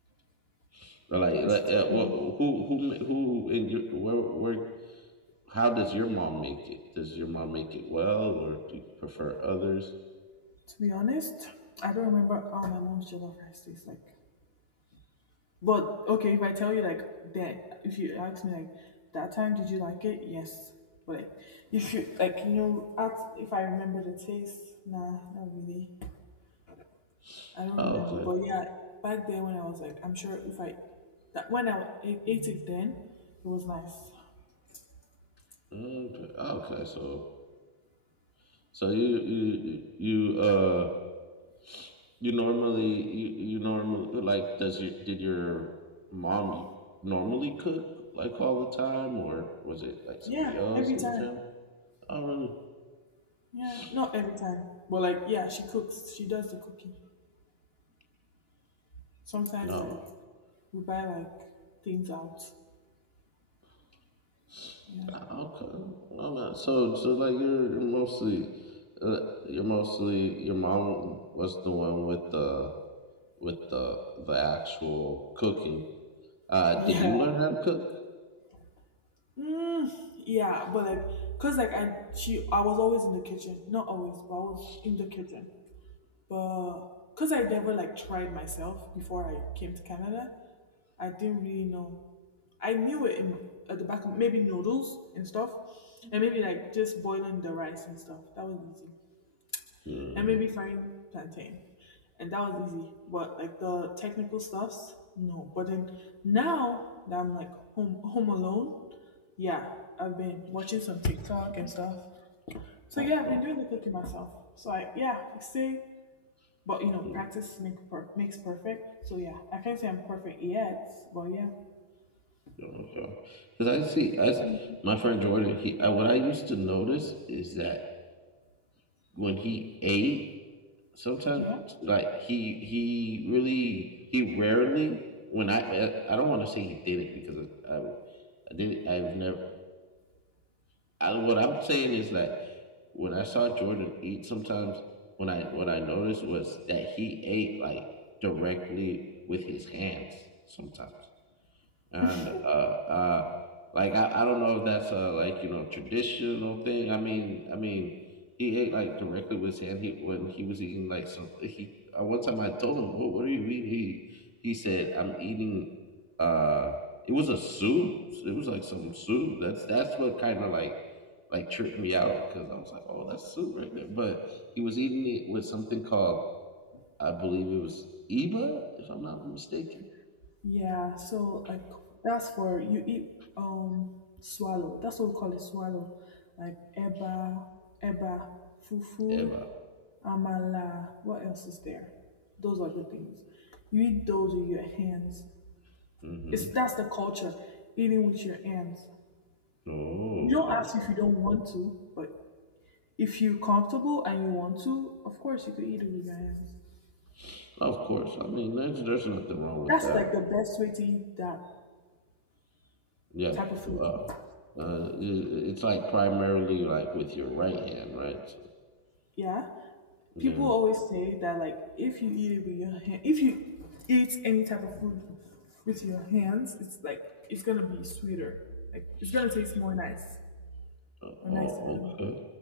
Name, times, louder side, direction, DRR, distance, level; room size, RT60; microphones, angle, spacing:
voice 1, 0.7-5.0 5.5-9.9 27.2-28.3 35.7-37.3 38.7-41.0 41.6-41.9 42.2-45.7 46.1-46.7 47.0-47.9 48.1-51.4 52.1-52.6 53.6-54.0 59.6-60.0 64.5-72.7 73.4-75.8 76.5-77.9 84.6-84.8 96.0-96.2 99.9-100.3 110.6-110.7 111.6-111.7 112.9-113.3 117.0-117.2 122.6-127.9 129.2-130.3 130.9-131.5 131.8-135.0 135.3-138.0 138.5-139.4 141.0-142.6 142.9-144.9 145.2-147.8 148.2-150.9 151.9-153.4 153.7-158.0 158.4-161.7 161.9-165.7 166.2-166.8 167.0-170.8 171.3-176.2 177.0-179.8 189.1-189.4 196.0-196.5 199.7-200.4 207.2-210.0 213.1-213.4 213.7-214.0 214.5-218.3 220.2-220.5 229.0-229.2 231.0-232.2, right 1 dB, 15° right, 4 dB, 1.4 m, -30 dB
voice 2, 10.8-14.0 15.6-18.9 19.1-20.6 21.1-26.1 27.5-28.7 29.0-30.8 31.3-33.0 33.4-34.2 50.3-51.3 53.5-56.9 59.3-59.9 60.7-61.3 61.9-62.5 64.9-65.2 76.8-77.3 79.4-85.5 86.3-86.9 87.2-90.3 91.0-92.0 92.6-93.4 93.7-98.9 99.5-99.6 99.9-107.5 107.8-108.8 109.4-112.0 112.5-114.3 114.6-115.9 116.7-120.8 121.1-121.6 124.4-124.6 131.4-131.6 152.0-152.4 180.4-183.1 183.4-183.9 184.2-185.9 186.4-187.5 187.8-188.3 188.7-189.3 190.0-191.9 192.4-193.1 193.7-195.2 196.3-198.8 200.2-202.1 203.0-206.5 209.7-211.4 213.4-213.8 214.1-214.2 219.2-219.5 220.2-225.0 225.7-227.0 227.3-228.4 228.7-230.0 231.2-232.0, left 4 dB, 60° left, 4 dB, 1.6 m, -31 dB
27.0 x 24.5 x 7.6 m, 1.5 s
omnidirectional pair, 1.2 m